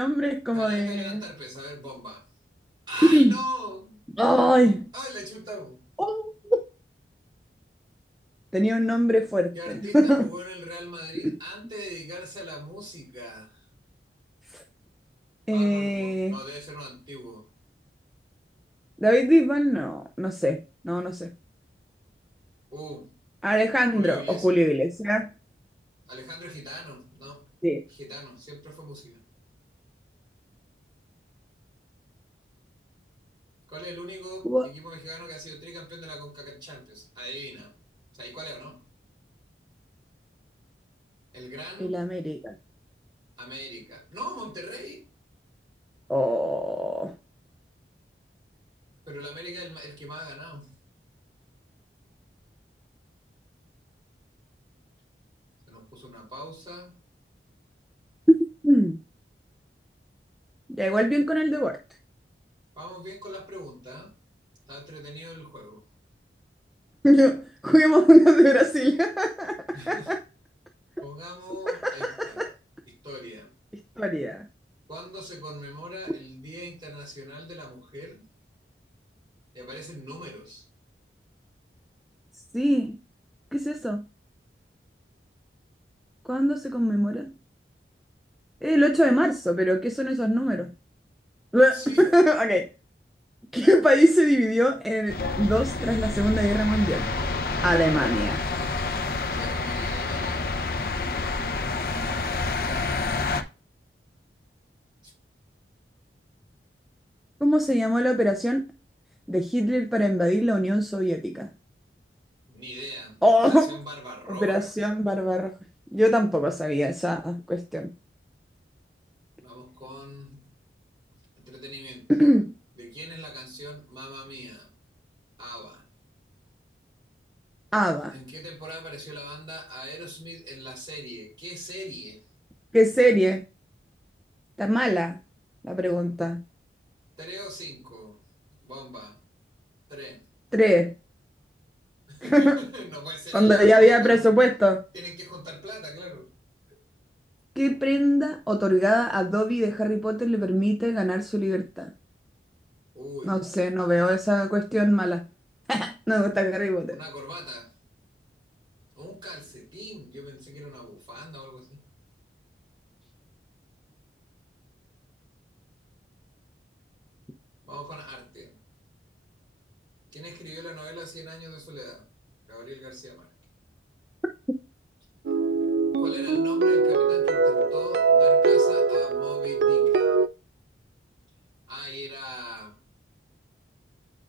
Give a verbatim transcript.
Hombre, es como de... levantar, pues, a ver, bomba. ¡Ay, no! ¡Ay! ¡Ay, le chutamos! Oh. Tenía un nombre fuerte. ¿Qué artista jugó en el Real Madrid antes de dedicarse a la música? Eh... Ah, no, no, debe ser un antiguo. David Bisbal, no, no sé, no, no sé. Uh, Alejandro Julio o Julio Iglesias. Alejandro es gitano, ¿no? Sí. Gitano, siempre fue música. ¿Cuál es el único uh. equipo mexicano que ha sido tricampeón de la CONCACAF Champions? Adivina. ¿Sabes cuál es o no? El Gran... El América. América. No, Monterrey. Oh. Pero el América es el, el que más ha ganado. Se nos puso una pausa. Ya igual bien con el deporte. Vamos bien con las preguntas. Está entretenido el juego. Juguemos uno de Brasil. Pongamos esta. Historia. Historia. ¿Cuándo se conmemora el Día Internacional de la Mujer? Y aparecen números. Sí. ¿Qué es eso? ¿Cuándo se conmemora? El ocho de marzo, pero ¿qué son esos números? Sí. Ok. ¿Qué país se dividió en dos tras la Segunda Guerra Mundial? Alemania. ¿Cómo se llamó la operación de Hitler para invadir la Unión Soviética? Ni idea. Oh, Operación Barbarroja. Operación Barbarroja. Yo tampoco sabía esa cuestión. Vamos con entretenimiento. ¿De quién es la canción Mamma Mía? ABBA. ABBA. ¿En qué temporada apareció la banda Aerosmith en la serie? ¿Qué serie? ¿Qué serie? Está mala la pregunta. ¿Tres o cinco? Bomba. Tres. Tres. No puede ser. Cuando ya había presupuesto. Tienen que juntar plata, claro. ¿Qué prenda otorgada a Dobby de Harry Potter le permite ganar su libertad? Uy. No sé, no veo esa cuestión mala. No me gusta Harry Potter. Una corbata. Un calcetín. Yo pensé que era una bufanda o algo así. Vamos con arte. ¿Quién escribió la novela Cien años de soledad? Gabriel García Márquez. ¿Cuál era el nombre del capitán que intentó dar caza a Moby Dick? Ah, era...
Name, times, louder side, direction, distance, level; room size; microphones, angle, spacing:
voice 1, 0.0-1.0 3.1-3.4 4.2-4.9 6.0-6.6 8.5-10.3 15.5-16.4 19.0-20.6 20.8-21.3 23.4-25.3 27.6-27.8 34.4-34.7 41.8-42.5 46.1-47.1 58.6-59.0 60.8-61.8 67.0-69.6 69.9-70.2 71.8-72.5 74.0-74.4 82.5-83.0 83.5-84.0 86.3-87.3 88.6-90.7 91.5-92.7 93.5-97.1 97.6-98.4 107.4-108.7 109.3-111.5 113.2-113.7 114.3-115.5 115.9-117.9 122.2-122.5 127.7-128.1 132.7-133.4 134.6-135.2 135.6-136.4 140.5-140.9 142.3-142.6 143.3-144.8 147.6-151.9 153.2-155.2 155.7-157.0, equal, ahead, 0.4 m, -22 dB
voice 2, 0.5-2.2 2.9-4.0 4.9-5.8 9.5-13.7 15.5-17.5 22.7-23.1 23.9-24.6 26.1-27.4 27.9-29.2 33.7-37.7 38.1-38.8 41.3-42.0 43.4-45.0 49.1-50.8 55.7-56.9 62.8-64.1 64.7-65.8 69.7-70.2 71.0-72.4 72.9-73.5 74.9-78.2 79.5-80.6 91.7-92.1 99.3-100.5 105.0-105.1 112.5-114.7 119.4-120.5 121.4-122.4 122.8-124.7 125.4-125.8 128.1-132.3 137.2-138.2 138.6-139.2 139.9-140.3 142.1-144.3 144.9-146.3 146.7-146.8 152.9-153.4 156.9-157.7 159.0-161.9 167.6-168.6 170.1-172.0 172.5-173.3 176.0-180.1 181.7-182.7, equal, 25° right, 3.7 m, -40 dB
sound 1, 95.1-103.4, left 3 dB, 55° left, 0.7 m, -28 dB
sound 2, 175.3-180.3, right 4 dB, 70° right, 0.4 m, -22 dB
9.0 x 4.9 x 2.5 m
head